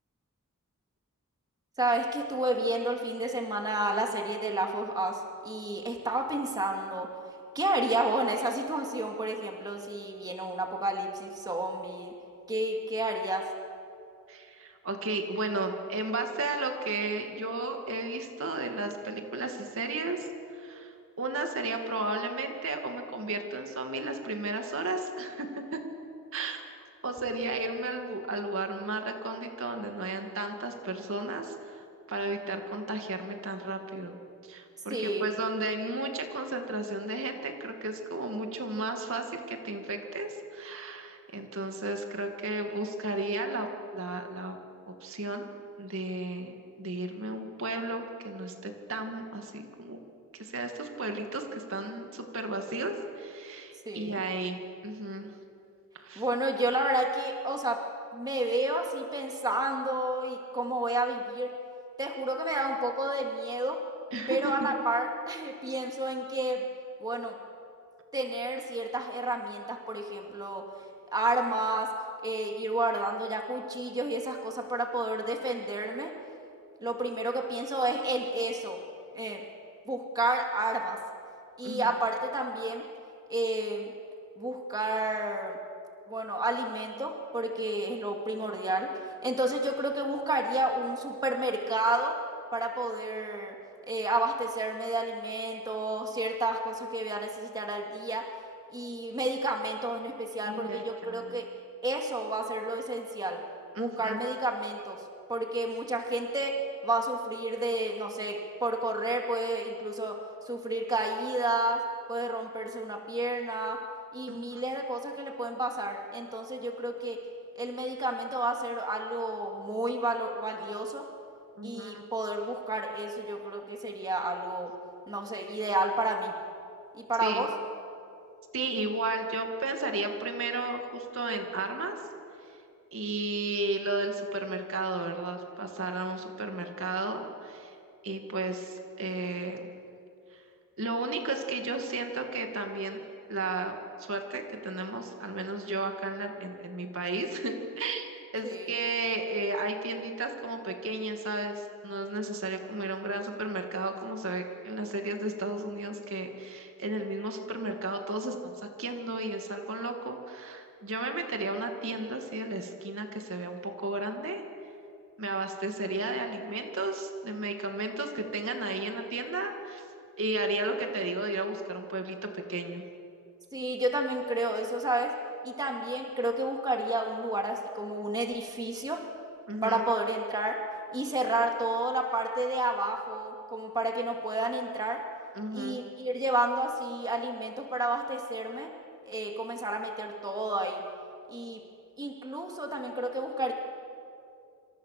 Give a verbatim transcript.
Sabes que estuve viendo el fin de semana la serie de Last of Us y estaba pensando, ¿qué harías vos en esa situación, por ejemplo, si viene un apocalipsis zombie? ¿Qué, qué harías? Ok, bueno, en base a lo que yo he visto de las películas y series, una sería probablemente o me convierto en zombie las primeras horas, o sería irme al, bu- al lugar más recóndito donde no hayan tantas personas para evitar contagiarme tan rápido. Porque pues Sí, donde hay mucha concentración de gente, creo que es como mucho más fácil que te infectes. Entonces creo que buscaría la, la, la opción de, de irme a un pueblo que no esté tan así como que sea estos pueblitos que están súper vacíos y sí. ahí. Ujú. Bueno, yo la verdad que, o sea, me veo así pensando y cómo voy a vivir. Te juro que me da un poco de miedo, pero a la par pienso en que, bueno, tener ciertas herramientas, por ejemplo, armas, eh, ir guardando ya cuchillos y esas cosas para poder defenderme. Lo primero que pienso es en eso, eh, buscar armas y Ujú. aparte también eh, buscar, bueno, alimento porque es lo primordial. Entonces yo creo que buscaría un supermercado para poder eh, abastecerme de alimentos, ciertas cosas que voy a necesitar al día y medicamentos en especial, Y porque yo creo medicamentos. que eso va a ser lo esencial, buscar Ujú. medicamentos, porque mucha gente va a sufrir de, no sé, por correr, puede incluso sufrir caídas, puede romperse una pierna y miles de cosas que le pueden pasar. Entonces yo creo que el medicamento va a ser algo muy valo- valioso y Ujú. poder buscar eso yo creo que sería algo, no sé, ideal para mí. ¿Y para vos? Sí, sí, igual yo pensaría primero justo en armas. Y lo del supermercado, ¿verdad? Pasar a un supermercado y pues eh, lo único es que yo siento que también la suerte que tenemos, al menos yo acá en, la- en, en mi país, es Sí, que eh, hay tienditas como pequeñas, ¿sabes? No es necesario como ir a un gran supermercado como se ve en las series de Estados Unidos que en el mismo supermercado todos están saqueando y es algo loco. Yo me metería a una tienda así de la esquina que se vea un poco grande, me abastecería de alimentos, de medicamentos que tengan ahí en la tienda y haría lo que te digo de ir a buscar un pueblito pequeño. sí, yo también creo eso, ¿sabes? Y también creo que buscaría un lugar así como un edificio para Ujú. poder entrar y cerrar toda la parte de abajo, como para que no puedan entrar Ujú. y ir llevando así alimentos para abastecerme, eh, comenzar a meter todo ahí. Y incluso también creo que buscaría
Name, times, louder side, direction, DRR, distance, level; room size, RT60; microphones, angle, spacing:
voice 1, 1.8-5.2 5.4-7.1 7.5-12.1 12.5-13.5 34.9-35.2 53.9-54.2 56.2-57.8 58.1-61.5 62.0-63.8 64.3-66.6 67.0-67.4 68.1-70.6 71.1-71.9 72.2-76.1 76.8-78.8 79.1-79.4 79.9-81.0 81.6-82.8 83.3-83.9 84.4-85.6 86.1-88.9 89.2-92.2 92.5-93.5 93.9-98.2 98.7-101.5 101.8-103.4 103.8-105.0 105.3-106.5 106.8-110.2 110.5-111.8 112.1-113.8 114.1-117.2 117.6-121.0 121.6-124.7 125.1-126.3 126.9-127.5 148.4-148.7 173.5-175.1 175.4-179.0 179.6-180.6 180.9-185.0 185.5-188.7 189.1-190.8 191.3-191.6 192.0-193.5, right 1 dB, 20° right, 2 dB, 2.4 m, -31 dB
voice 2, 14.3-20.3 20.5-25.8 26.3-26.6 27.0-34.2 34.4-44.6 45.0-45.4 45.8-50.0 50.4-55.3 55.9-56.2 64.1-64.4 81.6-81.9 100.5-100.8 101.1-101.3 103.8-104.2 114.3-114.6 121.6-122.0 127.2-127.5 128.5-132.0 132.9-137.7 138.0-139.7 140.3-140.4 140.8-143.0 143.3-148.1 148.3-164.4 165.2-169.8 170.2-172.8 179.5-179.8 185.4-185.8, right 2 dB, 65° right, 5 dB, 2.4 m, -34 dB
27.0 x 26.5 x 6.7 m, 2.5 s
head